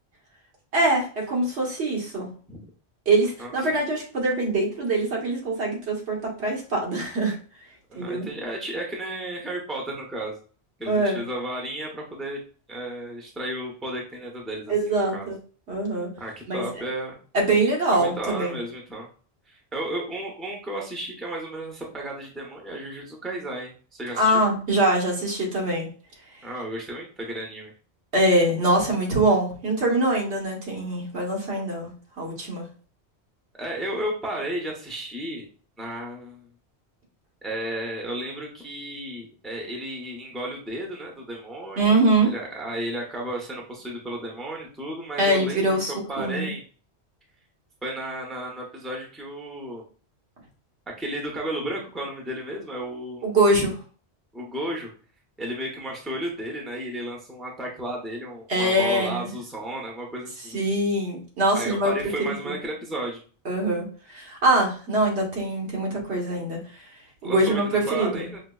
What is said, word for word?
É, é como se fosse isso. Eles, na verdade, eu acho que o poder vem dentro deles, só que eles conseguem transportar pra espada. Ah, Entendeu? entendi. É, ti- é que nem Harry Potter, no caso. Eles É, utilizam a varinha pra poder é, extrair o poder que tem dentro deles, assim, no caso. exato. Aham. Ah, que Mas top. é, É, é bem é muito legal da hora também. mesmo, então. Eu, eu- um, um que eu assisti que é mais ou menos essa pegada de demônio é Jujutsu Kaisen. Você já assistiu? Ah, já, já assisti também. Ah, eu gostei muito daquele anime. É, nossa, é muito bom. E não terminou ainda, né? Tem, vai lançar ainda a última. É, eu, eu parei de assistir na. É, eu lembro que é, ele engole o dedo, né, do demônio, ele, Uhum. aí ele acaba sendo possuído pelo demônio e tudo, mas É, eu ele virou lembro que eu Sukuna. parei, foi na, na- no episódio que o... Aquele do cabelo branco, qual é o nome dele mesmo? É O o, Gojo. o Gojo. Ele meio que mostra o olho dele, né, e ele lança um ataque lá dele, um- uma bola lá É, azulzona, alguma coisa assim. sim. Nossa, Aí ele eu vai parei, pra foi aquele mais ou menos aquele filme. episódio. Aham. Ah, não, ainda tem, tem muita coisa ainda. O Gojo é Lançou meu muita temporada preferido. ainda?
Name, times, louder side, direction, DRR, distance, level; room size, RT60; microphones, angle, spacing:
voice 1, 0.7-2.3 3.1-7.4 7.9-8.3 10.9-11.2 14.7-15.4 15.7-16.1 16.5-16.6 17.3-18.6 24.1-25.9 28.1-31.9 32.2-32.7 41.8-42.3 45.2-46.5 53.2-53.8 58.5-59.3 60.5-61.9 62.2-62.5 63.4-66.9 67.2-68.3, right 1 dB, 80° right, -2 dB, 1.4 m, -23 dB
voice 2, 3.4-3.8 7.9-10.3 10.8-12.4 12.7-15.3 16.2-17.2 17.9-19.1 19.5-24.4 26.4-27.7 33.6-35.5 35.8-36.5 37.4-42.0 42.2-46.6 47.8-49.8 50.9-53.2 54.3-54.9 55.4-60.6 61.5-63.2 67.2-68.4, right 1 dB, ahead, -1 dB, 0.6 m, -33 dB
5.0 x 2.0 x 2.3 m, 0.40 s
omnidirectional pair, 1.1 m